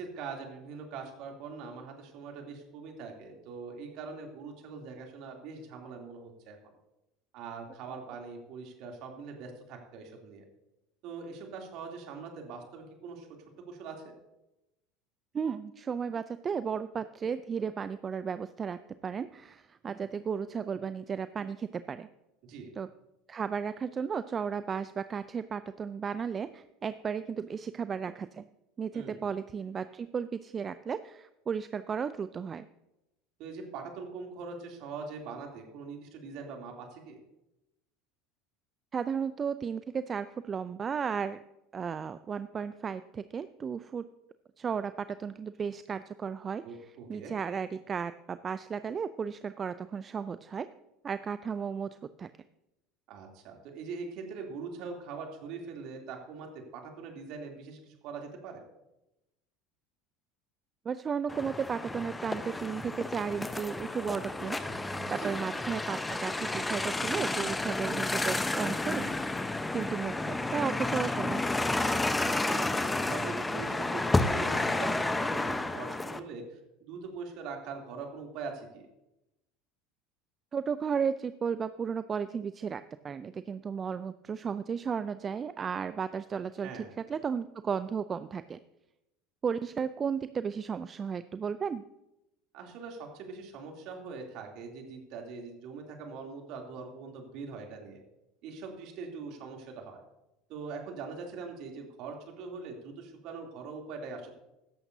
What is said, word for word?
কাজ আর বিভিন্ন কাজ করার পর না আমার হাতে সময়টা বেশ কমই থাকে। তো এই কারণে গরু ছাগল দেখাশোনা বেশ ঝামেলা মনে হচ্ছে এখন। আর খাবার পানি, পরিষ্কার সব মিলে ব্যস্ত থাকতে হয় এসব নিয়ে। তো এসব কাজ সহজে সামলাতে বাস্তবে কি কোনো ছো ছোট্ট কৌশল আছে? হুম, সময় বাঁচাতে বড় পাত্রে ধীরে পানি পড়ার ব্যবস্থা রাখতে পারেন। আর যাতে গরু ছাগল বা নিজেরা পানি খেতে পারে। জি। তো খাবার রাখার জন্য চওড়া বাঁশ বা কাঠের পাটাতন বানালে একবারে কিন্তু বেশি খাবার রাখা যায়। মেঝেতে হুম। পলিথিন বা ত্রিপল বিছিয়ে রাখলে পরিষ্কার করাও দ্রুত হয়। তো এই যে পাটাতন কম খরচে সহজে বানাতে কোনো নির্দিষ্ট ডিজাইন বা মাপ আছে কি? সাধারণত তিন থেকে চার ফুট লম্বা আর আ এক দশমিক পাঁচ থেকে দুই ফুট চওড়া পাটাতন কিন্তু বেশ কার্যকর হয়। ও ওকে। নিচে আড়াআড়ি কাঠ বা বাঁশ লাগালে পরিষ্কার করা তখন সহজ হয়। আর কাঠামো মজবুত থাকে। আচ্ছা। তো এই যে এই ক্ষেত্রে গরু ছাগল খাবার ছড়িয়ে ফেললে তা কমাতে পাটাতনের ডিজাইনে বিশেষ কিছু করা যেতে পারে? আবার ছড়ানো কমাতে পাটাতনের প্রান্তে তিন থেকে চার ইঞ্চি উঁচু বর্ডার দিন। তারপরে মাঝখানে পাতলা কাঠি বিছাইটা দিলে গরু ছাগল নিজেদের অংশ কিন্তু মুক্ত। তাই অপচয় কমে। তো এই যে পাটাতন ছড়িয়ে ফেললে বা ছোট হলে দ্রুত পরিষ্কার রাখার ঘরোয়া কোনো উপায় আছে কি? ছোট ঘরে ত্রিপল বা পুরোনো পলিথিন বিছিয়ে রাখতে পারেন। এতে কিন্তু মলমূত্র সহজেই সরানো যায়। আর বাতাস চলাচল হ্যাঁ। ঠিক রাখলে তখন কিন্তু গন্ধও কম থাকে। পরিষ্কার কোন দিকটা বেশি সমস্যা হয় একটু বলবেন? আসলে সবচেয়ে বেশি সমস্যা হয়ে থাকে যে জিনটা যে যে জমে থাকা মলমূত্র আর দুর্গন্ধ বের হয় এটা দিয়ে। এইসব জিনিসটা একটু সমস্যাটা হয়। তো এখন জানতে চাচ্ছিলাম যে এই যে ঘর ছোট হলে দ্রুত শুকানোর ঘরোয়া উপায়টা আসলে কি?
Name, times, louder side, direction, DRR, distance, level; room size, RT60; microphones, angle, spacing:
voice 1, 0.0-6.6 7.3-10.4 11.0-13.3 13.7-14.1 22.4-22.7 28.9-29.3 33.4-37.2 46.6-47.3 53.1-56.5 56.7-58.6 65.1-65.4 72.2-78.9 86.6-86.9 92.5-98.0 98.4-100.0 100.5-104.3, right 4 dB, 55° right, 1 dB, 3.1 m, -42 dB
voice 2, 15.3-22.1 22.8-22.9 23.3-28.4 28.8-32.6 38.9-41.4 41.7-44.1 44.6-50.7 51.0-52.3 60.9-64.6 65.1-69.1 69.7-71.4 80.5-88.6 89.4-91.8, right 6 dB, 30° right, 13 dB, 0.5 m, -34 dB
sound 1, 61.3-76.2, left 2 dB, 10° left, 1.0 m, -31 dB
16.5 x 14.0 x 2.8 m, 0.93 s
hypercardioid pair, 75°, 0 cm